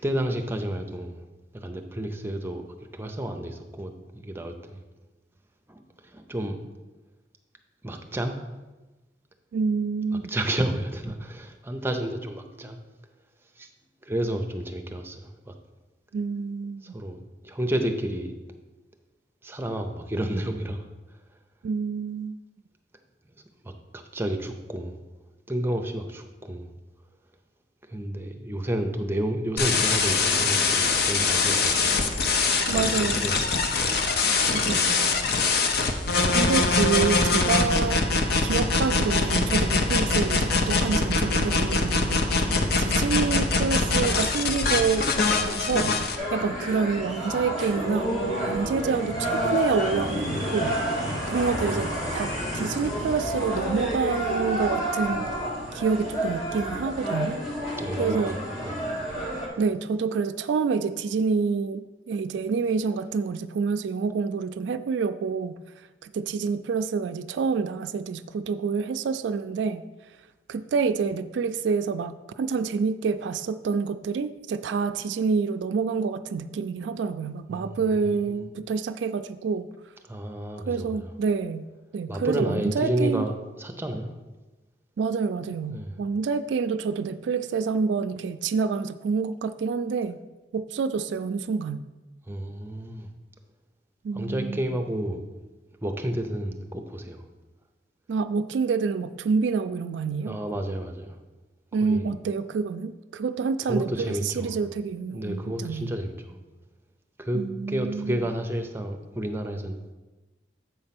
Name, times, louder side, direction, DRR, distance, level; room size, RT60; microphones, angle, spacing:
voice 1, 0.0-1.2 1.5-2.6 2.9-4.8 5.7-6.6 7.8-8.4 10.3-12.8 13.6-13.7 14.0-15.5 16.8-18.3 19.4-20.8 23.2-23.3 23.6-24.9 25.5-26.7 27.9-31.9 32.7-33.4 42.4-42.8 51.5-51.9 57.8-58.8 77.5-78.4 80.0-81.1 82.1-83.3 83.6-84.1 85.7-86.0 92.3-93.1 94.1-95.2 95.8-97.2 100.2-101.2 101.8-102.1 103.7-104.5 105.1-106.4 107.2-109.9, right 1 dB, 15° right, 5 dB, 0.6 m, -31 dB
voice 2, 9.5-10.3 16.1-17.0 21.6-22.4 32.7-33.3 34.5-35.2 36.3-38.1 38.4-42.2 42.8-45.1 45.4-46.0 46.3-50.8 51.3-55.3 55.7-57.4 58.0-58.4 59.6-65.5 66.0-69.8 70.5-79.7 80.7-81.7 81.9-83.2 85.0-90.2 90.5-91.8 94.0-94.6 98.1-100.4 101.7-106.0 107.3-108.2, right 5 dB, 80° right, 11 dB, 0.3 m, -27 dB
sound 1, 29.6-46.2, left 3 dB, 60° left, 0.7 m, -23 dB
Diversão Noturna - Nightlife, 46.2-59.5, equal, 40° left, 2.0 m, -29 dB
7.9 x 4.4 x 5.9 m, 1.2 s
head